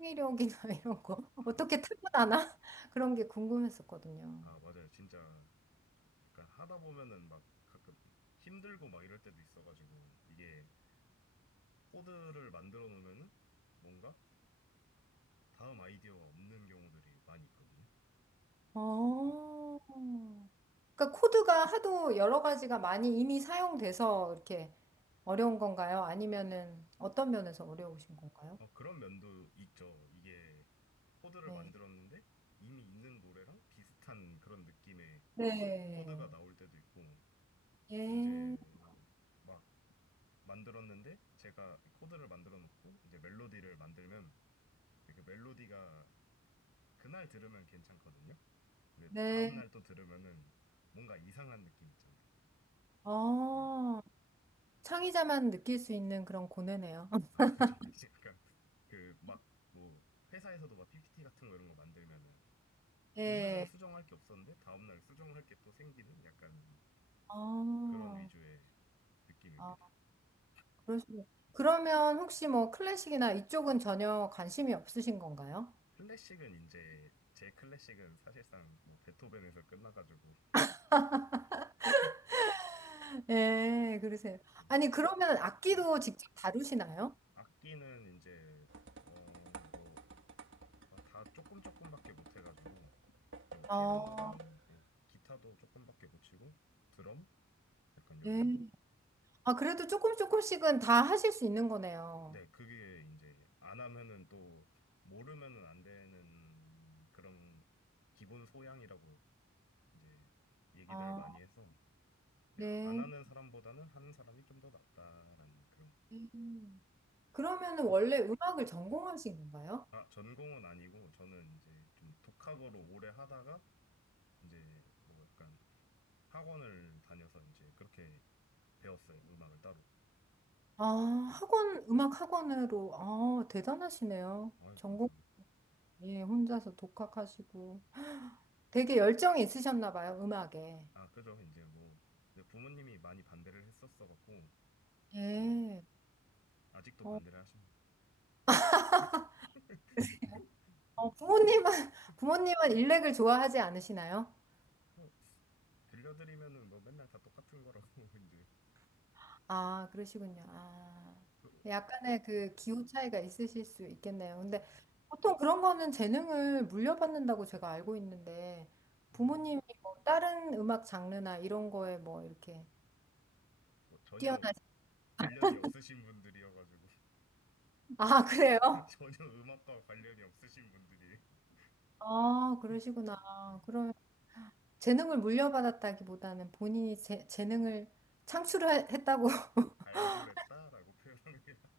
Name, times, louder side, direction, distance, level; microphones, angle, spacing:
voice 1, 0.0-4.4 18.7-20.5 21.0-24.7 25.3-28.0 28.4-28.6 35.4-36.0 37.9-38.6 49.1-49.5 53.1-54.0 54.8-57.9 63.2-63.6 67.3-68.2 69.6-69.7 70.9-71.2 71.5-75.7 80.5-84.4 84.7-87.1 93.7-94.3 98.2-98.7 99.5-102.3 110.9-111.3 112.6-113.0 116.1-116.8 117.3-119.8 130.8-134.5 134.8-135.1 136.0-138.3 138.7-140.9 145.1-145.8 147.0-147.2 148.5-149.2 150.0-150.1 151.0-154.3 159.2-161.1 161.6-164.7 165.2-168.7 169.2-172.6 174.2-174.5 175.2-175.7 178.0-178.8 182.0-183.9 184.3-184.5 184.8-187.9 188.3-190.4, right 3 dB, 15° right, 0.3 m, -34 dB
voice 2, 4.4-5.5 6.3-8.0 8.4-10.7 11.9-13.3 13.8-14.2 15.5-17.9 19.2-19.4 28.6-30.7 31.2-32.2 32.6-35.2 36.0-37.2 38.1-39.1 39.4-39.6 40.4-44.3 45.1-46.1 47.0-48.4 49.0-50.5 50.9-52.3 53.5-53.8 57.3-58.4 58.9-59.4 59.7-62.5 63.2-66.8 67.9-68.7 69.3-69.9 71.5-71.6 75.9-80.4 82.0-82.1 84.6-84.7 85.7-85.8 87.4-88.7 89.1-90.0 90.9-92.9 93.5-96.6 96.9-97.3 98.1-98.6 102.3-104.7 105.0-107.6 108.2-109.2 109.9-110.3 110.7-111.8 112.5-115.9 117.9-118.0 119.9-123.6 124.4-125.6 126.3-128.2 128.8-129.8 131.3-131.4 134.6-135.2 140.9-142.0 142.4-144.5 145.3-145.6 146.7-147.7 149.5-150.0 150.3-151.1 152.1-152.2 155.0-155.4 155.9-158.5 161.4-161.6 162.3-162.5 164.4-164.9 169.1-169.5 173.9-174.5 175.2-177.0 178.0-178.2 178.7-181.2 181.5-181.7 182.7-182.8 183.5-183.7 189.9-191.6, left 2 dB, 90° left, 7.7 m, -54 dB
sound 1, 88.7-94.9, right 3 dB, 60° right, 1.7 m, -55 dB
head